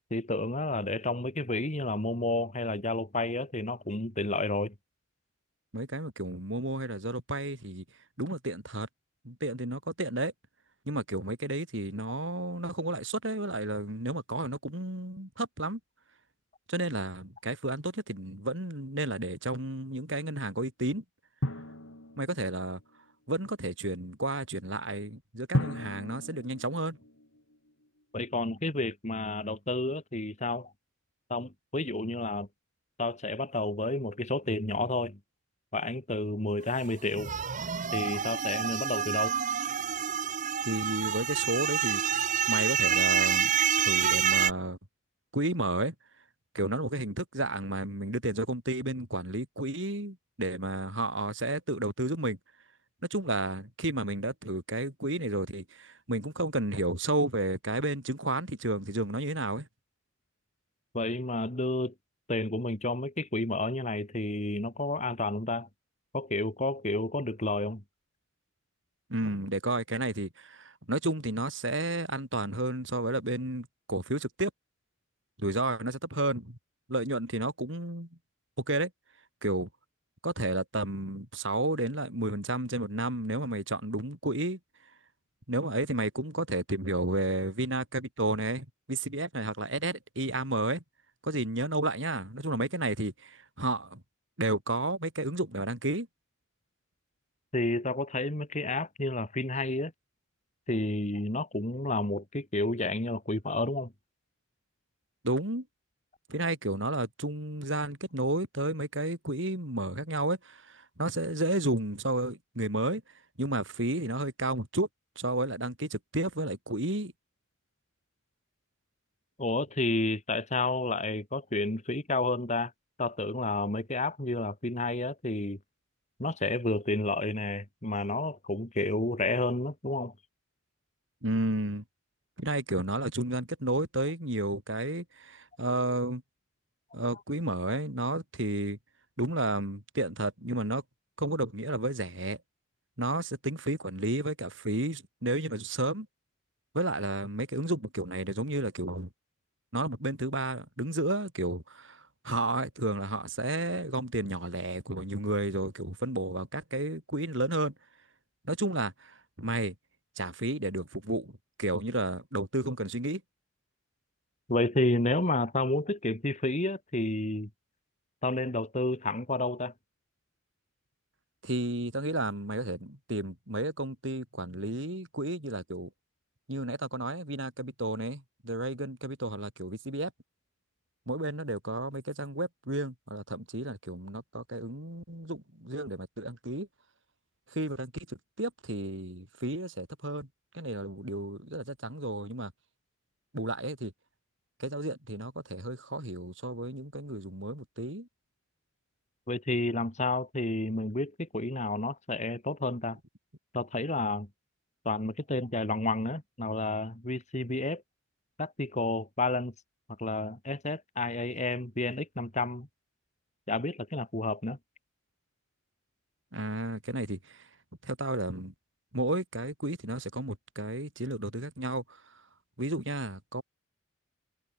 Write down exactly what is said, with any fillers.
Thì tưởng á, là để trong mấy cái ví như là Momo hay là Zalo Pay á, thì nó cũng tiện lợi rồi. Mấy cái mà kiểu Momo hay là Zalo Pay thì đúng là tiện thật, tiện thì nó có tiện đấy, nhưng mà kiểu mấy cái đấy thì nó nó không có lãi suất đấy, với lại là nếu mà có thì nó cũng thấp lắm. Cho nên là cái phương án tốt nhất thì vẫn nên là để trong những cái ngân hàng có uy tín. Mày có thể là vẫn có thể chuyển qua chuyển lại giữa các ngân hàng, nó sẽ được nhanh chóng hơn. Vậy còn cái việc mà đầu tư á, thì sao? Xong ví dụ như là tao sẽ bắt đầu với một cái số tiền nhỏ thôi, khoảng từ mười tới hai mươi triệu, thì tao sẽ nên bắt đầu từ đâu? Thì với cái số đấy thì mày có thể là thử để mà quỹ mở ấy, kiểu nó là một cái hình thức dạng mà mình đưa tiền cho công ty bên quản lý quỹ để mà họ sẽ tự đầu tư giúp mình. Nói chung là khi mà mình đã thử cái quỹ này rồi thì mình cũng không cần hiểu sâu về cái bên chứng khoán, thị trường thị trường nó như thế nào ấy. Vậy mà đưa tiền của mình cho mấy cái quỹ mở như này thì nó có an toàn không ta? Có kiểu có kiểu có được lời không? Ừm, để coi cái này thì nói chung thì nó sẽ an toàn hơn so với là bên cổ phiếu trực tiếp, rủi ro nó sẽ thấp hơn, lợi nhuận thì nó cũng ok đấy, kiểu có thể là tầm sáu đến lại mười phần trăm trên một năm nếu mà mày chọn đúng quỹ. Nếu mà ấy thì mày cũng có thể tìm hiểu về Vina Capital này, vê xê bê ép này, hoặc là ét ét i a em ấy. Có gì nhớ nâu lại nhá. Nói chung là mấy cái này thì họ đều có mấy cái ứng dụng để mà đăng ký. Thì tao có thấy mấy cái app như là FinHay á, thì nó cũng là một cái kiểu dạng như là quỹ mở đúng không? Đúng, phía này kiểu nó là trung gian kết nối tới mấy cái quỹ mở khác nhau ấy. Nó sẽ dễ dùng so với người mới, nhưng mà phí thì nó hơi cao một chút so với lại đăng ký trực tiếp với lại quỹ. Ủa thì tại sao lại có chuyện phí cao hơn ta? Tao tưởng là mấy cái app như là FinHay á thì nó sẽ vừa tiện lợi nè, mà nó cũng kiểu rẻ hơn đó, đúng không? Ừm, phía này kiểu nó là trung gian kết nối tới nhiều cái ờ, ờ, quỹ mở ấy, nó thì đúng là tiện thật, nhưng mà nó không có đồng nghĩa là với rẻ. Nó sẽ tính phí quản lý với cả phí nếu như mà sớm, với lại là mấy cái ứng dụng kiểu này nó giống như là kiểu nó là một bên thứ ba đứng giữa, kiểu họ ấy, thường là họ sẽ gom tiền nhỏ lẻ của nhiều người rồi kiểu phân bổ vào các cái quỹ lớn hơn. Nói chung là mày trả phí để được phục vụ, kiểu như là đầu tư không cần suy nghĩ. Vậy thì nếu mà tao muốn tiết kiệm chi phí á, thì tao nên đầu tư thẳng qua đâu ta? Thì tao nghĩ là mày có thể tìm mấy cái công ty quản lý quỹ như là kiểu như nãy tao có nói Vina Capital này, The Dragon Capital, hoặc là kiểu vê xê bê ép. Mỗi bên nó đều có mấy cái trang web riêng, hoặc là thậm chí là kiểu nó có cái ứng dụng riêng để mà tự đăng ký. Khi mà đăng ký trực tiếp thì phí nó sẽ thấp hơn, cái này là một điều rất là chắc chắn rồi, nhưng mà bù lại ấy, thì cái giao diện thì nó có thể hơi khó hiểu so với những cái người dùng mới một tí. Vậy thì làm sao thì mình biết cái quỹ nào nó sẽ tốt hơn ta? Tao thấy là toàn mấy cái tên dài loằng ngoằng á, nào là vê xê bê ép, Tactical, Balance hoặc là ét ét i a em, vê en ích năm trăm, chả biết là cái nào phù hợp nữa. À cái này thì theo tao là mỗi cái quỹ thì nó sẽ có một cái chiến lược đầu tư khác nhau. Ví dụ nha, có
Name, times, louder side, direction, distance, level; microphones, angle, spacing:
voice 1, 0.1-4.7 28.1-30.7 31.3-32.5 33.0-35.2 35.7-37.3 37.9-39.3 60.9-61.9 62.3-65.7 66.1-67.8 97.5-99.9 100.7-103.9 119.4-122.7 123.0-125.6 126.2-130.1 164.5-167.5 168.2-169.7 199.3-203.0 203.5-204.3 204.8-207.8 208.4-209.5 210.0-212.7 213.5-214.6, left 2 dB, 35° left, 2.8 m, -30 dB
voice 2, 5.7-7.8 8.2-8.9 9.2-10.3 10.9-15.8 16.7-21.0 22.2-22.8 23.3-27.0 40.6-42.2 42.5-43.5 43.8-44.8 45.3-45.9 46.5-52.4 53.1-59.7 69.1-74.5 75.4-76.6 76.9-78.1 78.6-78.9 79.4-79.7 80.2-84.6 85.5-90.8 91.2-94.0 94.4-96.1 105.2-105.7 106.3-113.0 113.4-114.9 115.2-117.1 131.2-131.8 132.4-136.2 136.9-138.8 139.2-140.8 141.2-142.4 143.0-146.1 146.7-149.1 149.7-157.7 158.4-159.7 160.2-163.2 171.4-175.9 176.5-180.1 181.1-186.7 187.5-190.3 190.5-192.5 193.3-193.9 194.6-198.1 216.3-217.5 217.8-218.5 218.9-222.0 222.6-223.4, right 2 dB, 65° right, 7.6 m, -32 dB
Drum, 21.4-22.9 25.5-27.7, left 1 dB, 90° left, 6.1 m, -35 dB
sound 1, 37.1-44.5, right 8 dB, 40° right, 0.8 m, -27 dB
head